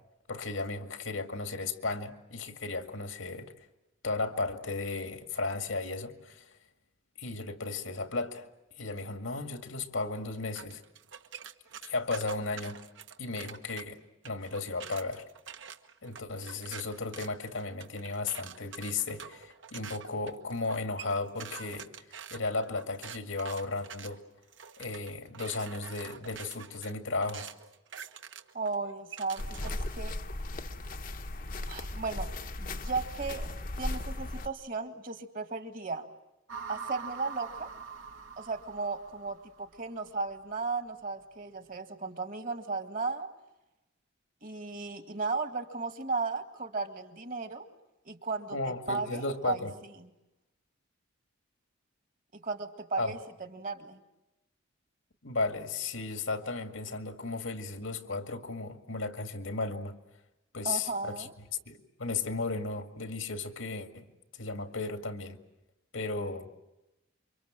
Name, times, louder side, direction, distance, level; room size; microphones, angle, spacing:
voice 1, 0.3-3.5 4.0-6.5 7.2-8.5 8.8-10.8 11.8-12.8 13.2-15.2 16.0-21.9 22.3-24.2 24.8-27.5 48.5-49.7 53.0-53.1 55.2-60.0 60.5-61.3 61.7-64.1 64.3-65.4 65.9-66.5, left 3 dB, 80° left, 2.2 m, -35 dB
sound 1, 10.6-13.8 14.2-29.9, right 7 dB, 65° right, 1.4 m, -47 dB
voice 2, 28.5-30.2 31.7-32.3 32.6-36.1 36.7-37.7 38.4-43.3 44.4-47.7 48.1-49.7 50.0-50.1 52.3-53.2 53.5-54.0 60.6-61.3, right 4 dB, 45° right, 1.9 m, -35 dB
Folhas caminho terra, 29.4-34.5, left 2 dB, 45° left, 1.0 m, -37 dB
sound 2, 36.5-39.8, right 6 dB, 90° right, 2.2 m, -43 dB
28.5 x 25.0 x 7.5 m
head